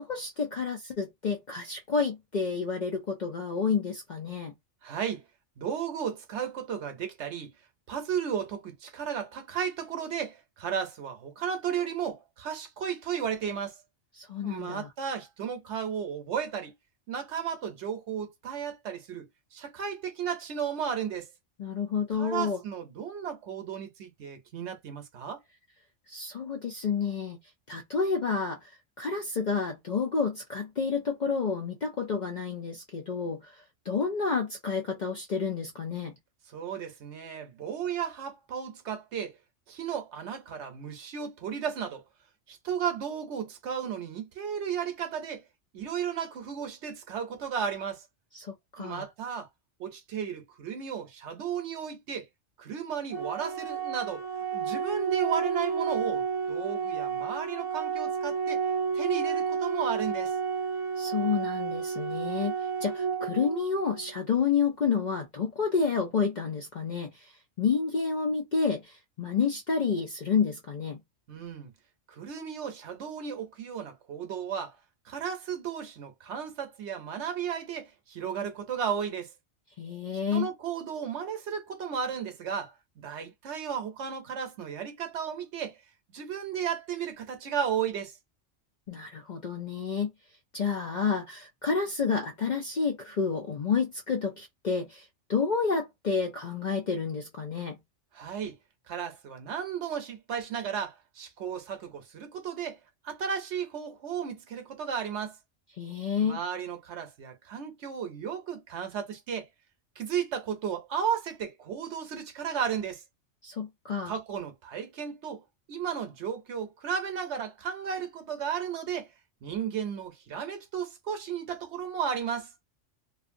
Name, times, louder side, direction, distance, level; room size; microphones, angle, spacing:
voice 1, 0.0-4.5 14.2-14.9 21.6-22.6 26.1-27.4 27.7-28.6 29.0-33.5 33.9-36.2 48.3-49.1 61.0-62.5 62.8-67.1 67.6-71.0 79.8-80.5 88.9-90.1 90.5-95.0 95.3-97.8 105.8-106.4 113.4-114.1, left 5 dB, 55° left, 0.5 m, -29 dB
voice 2, 4.8-5.2 5.6-7.5 7.9-13.8 14.4-16.7 17.1-21.3 22.1-25.4 36.5-39.3 39.7-42.0 42.5-45.4 45.7-48.0 48.8-49.5 49.8-52.3 52.6-54.2 54.5-58.6 58.9-60.3 71.3-71.7 72.1-74.8 75.1-79.3 80.3-85.8 86.1-88.1 98.1-98.6 98.9-102.8 103.0-105.4 106.2-109.5 110.0-113.0 114.0-119.1 119.4-122.5, right 7 dB, 70° right, 1.0 m, -34 dB
Organ, 53.1-64.1, right 6 dB, 40° right, 0.3 m, -31 dB
2.6 x 2.5 x 2.5 m
omnidirectional pair, 1.2 m